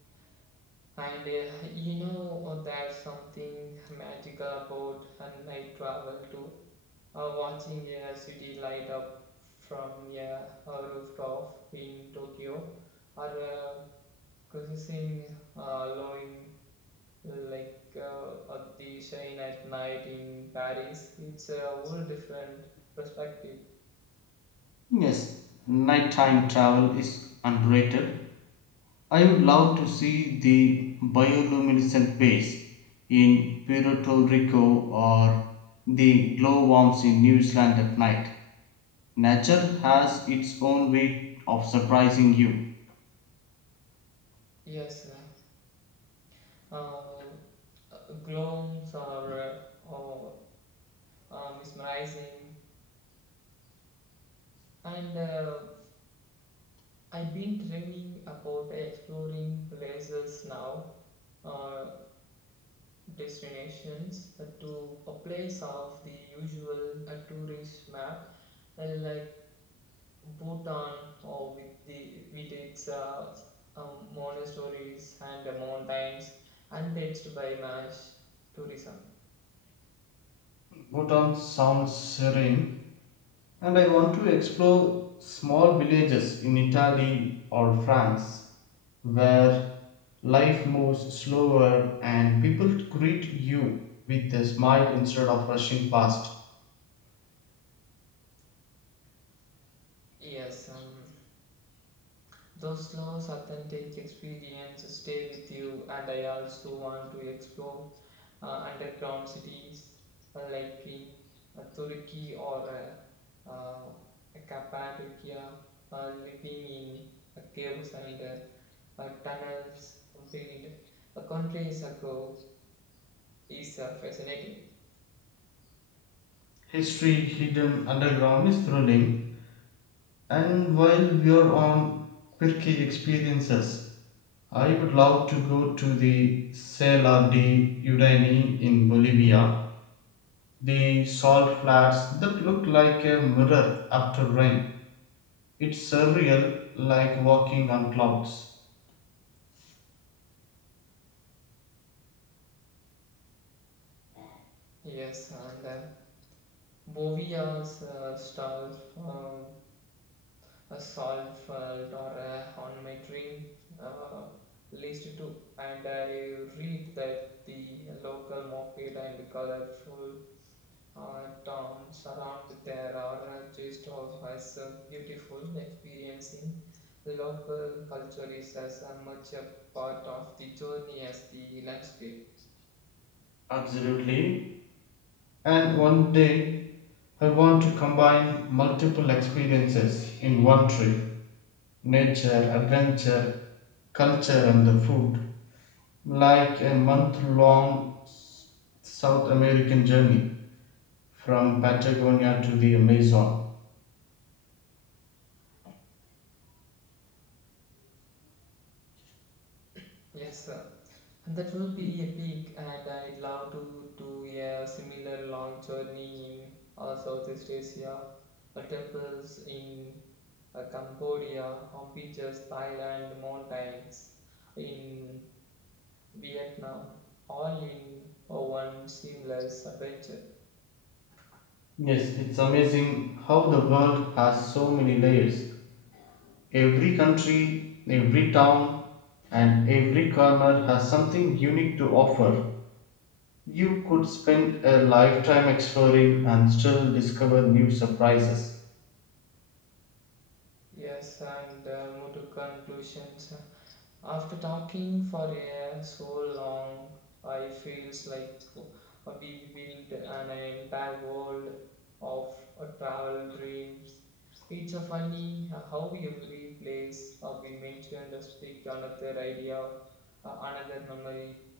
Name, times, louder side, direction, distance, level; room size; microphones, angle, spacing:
voice 1, 1.0-6.6 7.1-9.1 9.6-12.7 13.2-13.9 14.5-16.5 17.2-22.7 23.0-23.6 44.7-45.3 46.3-47.4 47.9-50.4 51.3-52.6 54.8-55.7 57.1-60.9 61.4-62.0 63.1-69.3 70.2-73.3 73.7-78.1 78.5-79.1 100.2-101.2 102.3-109.9 110.3-111.2 111.5-113.0 113.5-114.0 114.3-115.6 115.9-117.0 117.4-118.4 119.0-122.4 123.5-124.6 154.8-156.0 156.9-159.6 160.4-164.3 164.7-170.2 170.9-179.5 179.7-182.2 209.7-209.9 210.1-218.1 218.5-220.0 220.5-225.2 226.1-227.0 227.3-230.2 231.2-231.3 250.7-261.6 262.0-264.0 264.5-269.8 270.2-271.3, left 1 dB, 10° right, 2.2 m, -39 dB
voice 2, 24.9-25.4 25.7-28.3 29.1-32.7 33.1-35.5 35.9-38.3 39.2-42.7 80.9-82.8 83.6-88.4 89.0-89.7 90.2-93.8 94.1-96.3 126.7-129.2 130.3-132.1 132.4-133.9 134.5-139.7 140.6-144.7 145.6-148.5 154.2-154.3 183.5-184.5 185.4-186.8 187.2-191.1 191.8-193.4 193.9-195.3 196.0-198.4 198.8-200.3 201.2-203.5 231.8-235.5 236.5-238.9 239.3-242.5 243.5-248.5, left 10 dB, 85° left, 0.7 m, -22 dB
11.0 x 5.5 x 5.6 m
cardioid pair, 120°, 35 cm